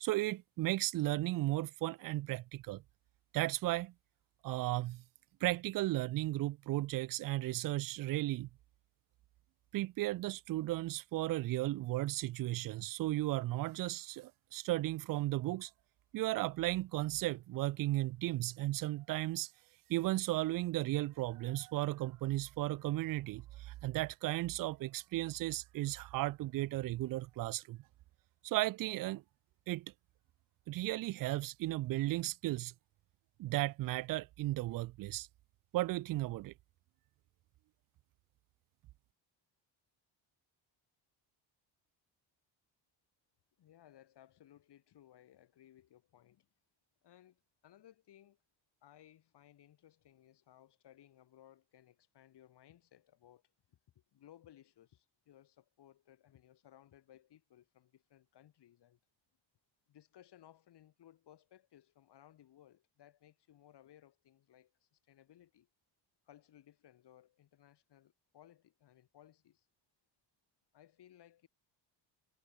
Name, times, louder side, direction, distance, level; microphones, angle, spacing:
voice 1, 0.0-2.8 3.3-3.9 4.4-5.0 5.4-8.5 9.7-15.7 16.1-19.5 19.9-27.8 28.4-29.2 29.7-29.9 30.7-32.7 33.4-35.3 35.7-36.5, right 17 dB, 50° right, 0.4 m, -35 dB
voice 2, 43.6-46.5 47.0-48.4 48.8-59.0 59.9-65.7 66.3-69.7 70.7-71.5, left 11 dB, 60° left, 5.6 m, -62 dB
cardioid pair, 130°, 45 cm